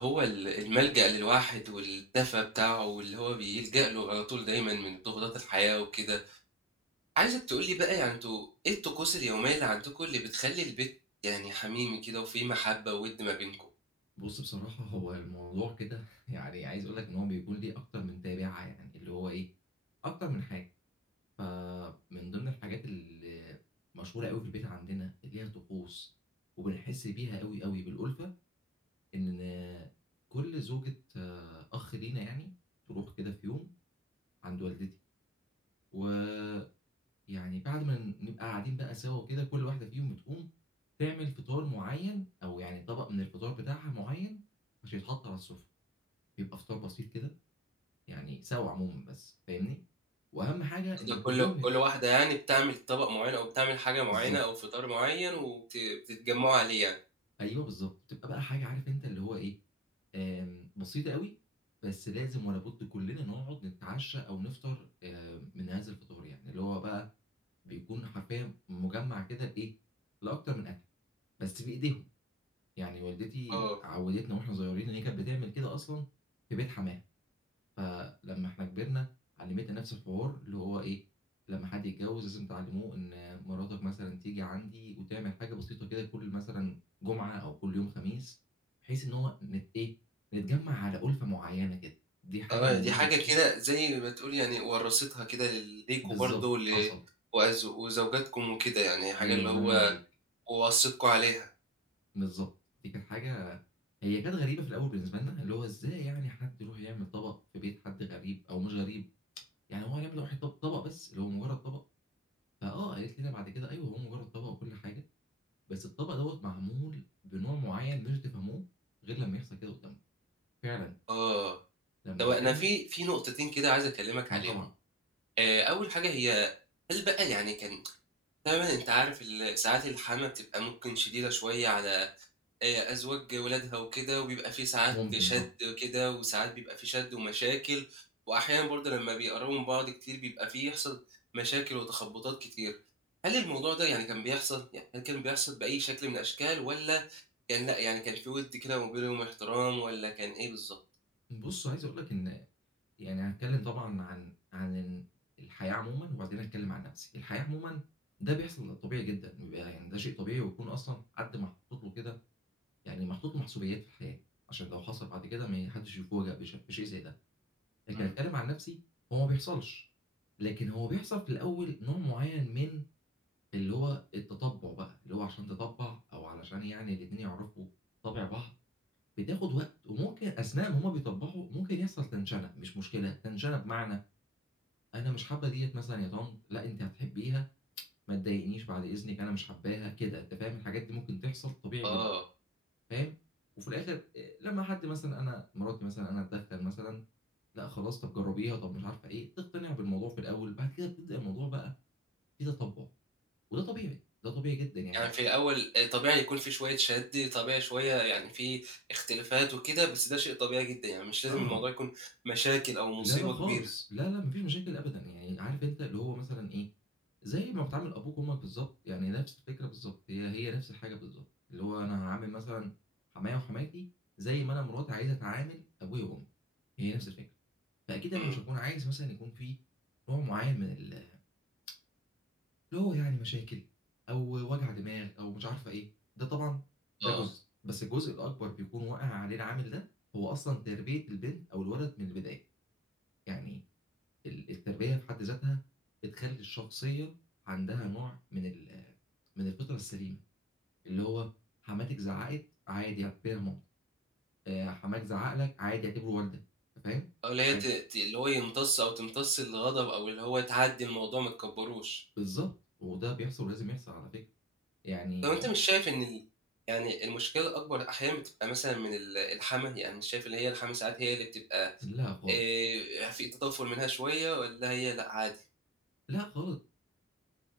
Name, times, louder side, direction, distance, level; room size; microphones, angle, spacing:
voice 1, 0.0-6.4 7.2-10.9 11.2-13.6 51.1-56.9 73.5-73.8 92.5-96.9 97.3-99.9 100.5-101.5 121.1-121.6 122.2-124.5 125.4-126.5 126.9-127.8 128.4-132.1 132.6-138.0 138.3-141.0 141.3-142.7 143.2-147.2 147.5-150.7 167.9-168.1 191.8-192.2 204.9-213.6 228.1-228.3 237.0-237.2 257.2-262.0 265.2-266.2 266.7-271.2 271.5-271.7 272.3-275.3, right 2 dB, 30° right, 0.5 m, -32 dB
voice 2, 14.2-19.4 20.0-20.6 21.4-23.6 23.9-26.1 26.6-28.3 29.1-29.9 30.3-32.5 32.9-33.7 34.4-34.9 35.9-36.7 37.3-40.4 41.0-44.4 44.8-45.5 46.4-47.3 48.1-49.8 50.3-51.7 54.1-54.4 57.4-57.9 58.2-59.5 60.1-61.3 61.8-67.0 67.6-69.7 70.2-70.8 71.4-72.0 72.8-76.0 76.5-77.0 77.8-79.1 79.4-81.0 81.5-86.7 87.0-88.3 88.8-89.9 90.3-91.8 92.2-93.3 96.0-96.4 96.7-97.0 99.2-100.0 102.1-102.5 102.9-103.6 104.0-109.0 109.7-111.8 112.6-114.9 115.7-117.0 117.3-118.6 119.0-119.9 120.6-120.9 122.0-122.6 124.3-124.7 134.9-135.4 151.3-152.4 153.0-155.0 155.4-157.8 158.2-161.5 161.8-162.1 162.8-164.1 164.5-167.1 168.0-168.8 169.1-169.8 170.4-172.8 173.5-174.0 174.4-177.7 178.0-178.5 179.3-184.0 184.9-187.4 188.1-192.0 192.9-193.1 193.6-197.0 197.5-201.7 202.4-202.9 203.5-204.0 204.2-205.0 211.3-211.6 213.0-216.6 217.2-221.2 221.5-222.7 223.1-223.8 224.2-226.2 226.8-227.1 227.9-229.5 230.1-231.1 232.7-233.6 234.1-235.8 236.2-236.6 237.0-237.4 237.6-239.8 240.1-242.4 243.3-243.6 244.2-245.6 246.1-247.1 247.5-248.9 249.4-250.2 250.8-251.3 251.6-252.4 252.7-253.6 254.5-256.4 256.8-257.0 257.5-257.6 262.2-262.5 262.8-264.1 264.8-265.5 271.8-272.4 276.1-276.5, equal, 80° left, 0.7 m, -37 dB
2.7 x 2.1 x 2.5 m
head